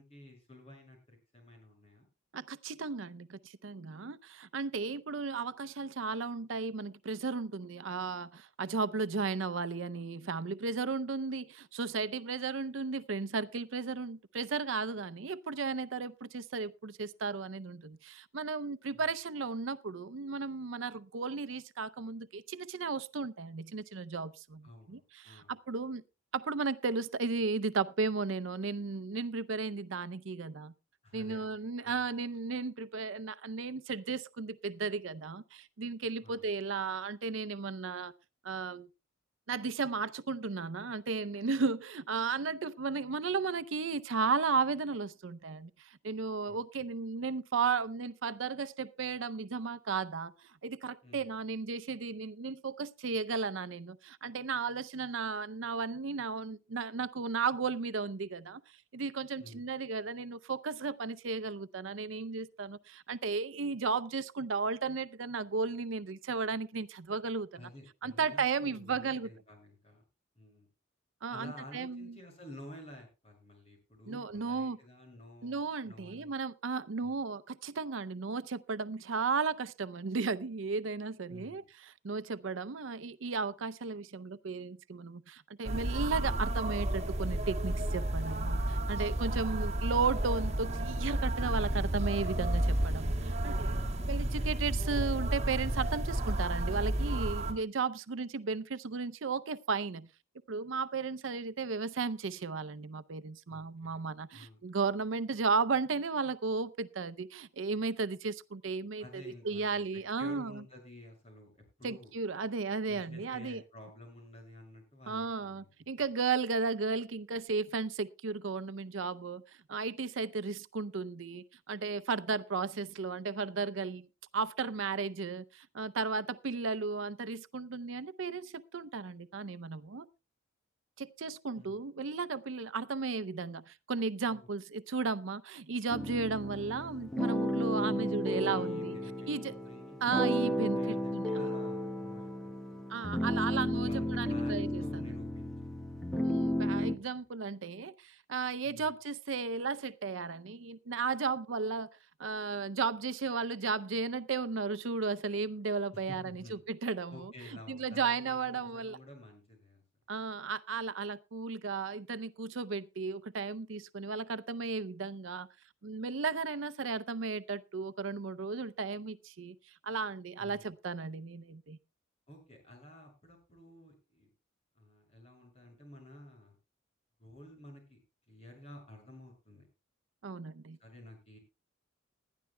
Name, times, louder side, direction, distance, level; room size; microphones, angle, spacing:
voice 1, 0.0-2.1 18.9-19.1 24.6-25.5 31.0-32.1 36.2-36.5 46.5-46.6 51.0-51.3 59.4-59.6 67.5-70.0 70.3-70.7 71.3-76.4 77.0-77.2 81.3-81.6 89.3-89.5 103.5-104.0 104.3-104.6 109.0-112.1 112.9-115.9 131.5-131.8 134.3-134.5 137.7-140.0 140.4-142.8 143.3-143.6 143.8-145.8 146.8-147.0 148.6-148.9 156.1-156.5 157.1-159.8 170.4-170.7 172.3-174.3 174.7-176.6 177.2-178.0 178.3-179.7 180.8-181.4, left 1 dB, 30° left, 6.4 m, -52 dB
voice 2, 2.3-26.0 26.3-30.7 31.1-38.1 38.4-38.9 39.5-50.3 50.6-58.6 58.9-67.6 68.0-69.3 71.2-72.2 74.1-74.8 75.4-81.6 82.0-93.8 94.1-100.1 100.5-110.6 111.8-113.6 115.1-119.4 119.7-124.1 124.3-130.1 131.0-139.0 139.3-139.5 140.0-141.4 142.9-145.0 146.2-151.9 152.2-157.3 157.7-159.0 160.1-165.5 165.8-169.6 169.8-171.8 180.2-180.8, right 4 dB, 75° right, 0.6 m, -35 dB
sound 1, 85.6-97.5, right 1 dB, 35° right, 2.6 m, -32 dB
sound 2, 135.9-146.9, equal, ahead, 1.1 m, -33 dB
20.0 x 12.0 x 2.2 m
head